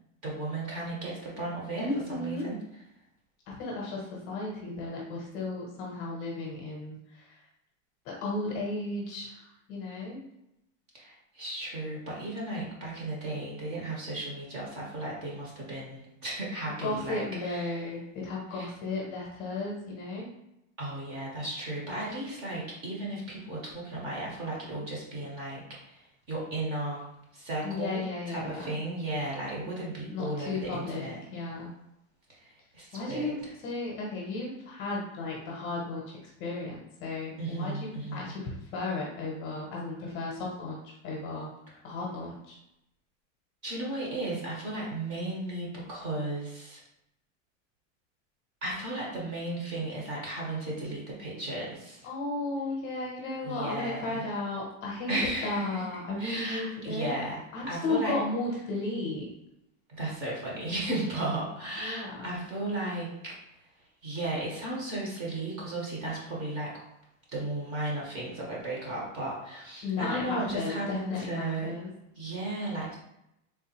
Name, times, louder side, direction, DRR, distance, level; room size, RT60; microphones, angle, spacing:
voice 1, 0.2-2.5 10.9-17.9 18.5-18.7 20.8-27.1 27.3-31.2 32.3-33.5 37.4-38.3 43.6-46.8 48.6-52.1 53.4-54.3 55.1-55.9 56.2-57.4 57.7-58.1 59.9-63.3 64.0-66.7 67.3-71.7 72.1-73.0, right 2 dB, 35° right, -4 dB, 1.0 m, -35 dB
voice 2, 1.8-2.5 3.5-7.4 8.0-10.2 16.8-20.3 27.6-28.8 30.1-31.7 32.9-33.4 33.6-40.8 41.0-41.5 41.8-42.6 52.0-57.2 57.5-59.3 61.8-62.3 69.8-71.9, left 2 dB, 35° left, -3 dB, 0.7 m, -34 dB
3.5 x 2.3 x 2.8 m, 0.85 s
supercardioid pair, 165°, 39 cm